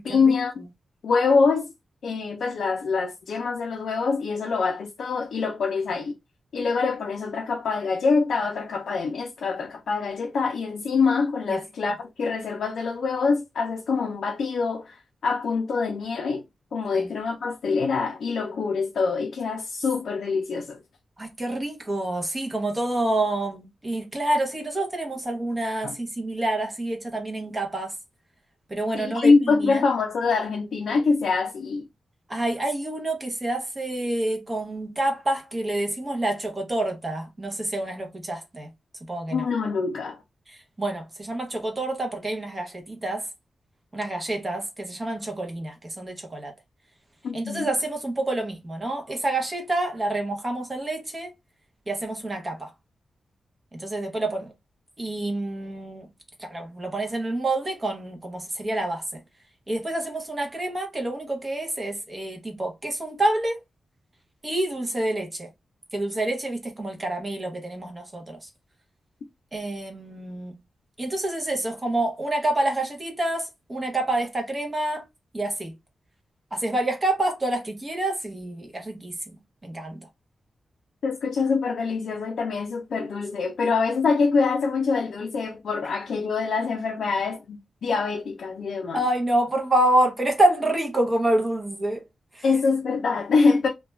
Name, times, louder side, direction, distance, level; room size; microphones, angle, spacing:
voice 1, 0.0-0.5 1.0-1.7 2.0-6.1 6.5-15.0 15.2-16.4 16.7-20.8 25.8-25.9 28.9-31.8 39.3-40.2 47.2-47.7 81.0-89.0 92.4-93.7, left 4 dB, 75° left, 0.4 m, -24 dB
voice 2, 21.2-27.9 28.7-29.8 32.3-38.7 39.0-39.5 40.5-43.3 43.9-46.5 47.3-51.3 51.9-52.7 53.7-54.5 55.0-56.1 56.4-59.2 59.7-63.6 64.4-65.5 65.9-68.5 69.5-70.6 71.0-75.0 75.3-75.7 76.5-79.4 79.6-80.1 88.9-92.0 92.3-92.5, right 1 dB, 25° right, 0.7 m, -27 dB
2.3 x 2.2 x 3.0 m
wide cardioid pair, 125°, 0 cm